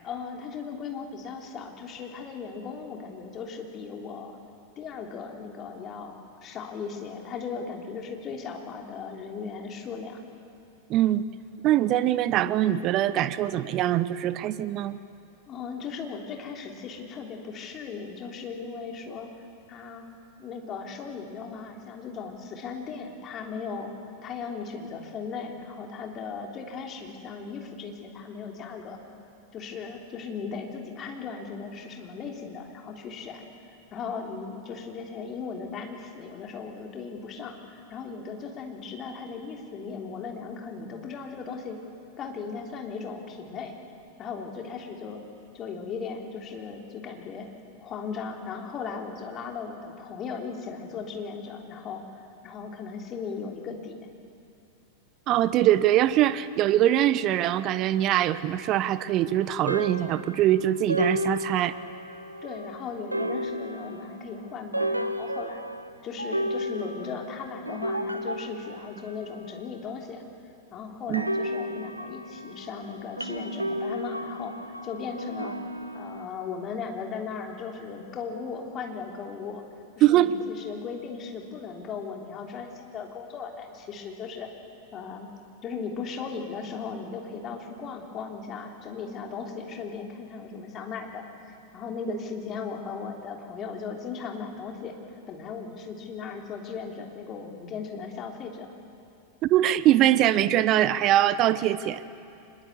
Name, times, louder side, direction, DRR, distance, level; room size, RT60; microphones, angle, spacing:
voice 1, 0.0-4.4 4.8-10.2 15.5-19.3 19.7-20.0 20.4-23.9 24.2-29.0 29.5-33.4 33.9-41.8 42.2-43.7 44.2-45.2 45.5-47.5 47.8-52.0 52.4-54.0 62.4-65.7 66.0-70.2 70.7-74.6 74.8-75.6 75.9-79.6 79.9-84.5 84.9-85.3 85.6-95.0 95.3-98.7, left 5 dB, 30° left, 1 dB, 3.4 m, -37 dB
voice 2, 10.9-11.2 11.6-15.0 55.3-61.8 71.1-71.2 80.0-80.3 92.1-92.2 99.4-102.0, right 12 dB, 35° right, 15 dB, 0.9 m, -22 dB
sound 1, 56.8-58.4 59.6-69.7 71.1-76.3, equal, 85° right, 1.0 m, -33 dB
25.5 x 21.5 x 8.1 m, 2.5 s
figure-of-eight pair, 90°, 0 cm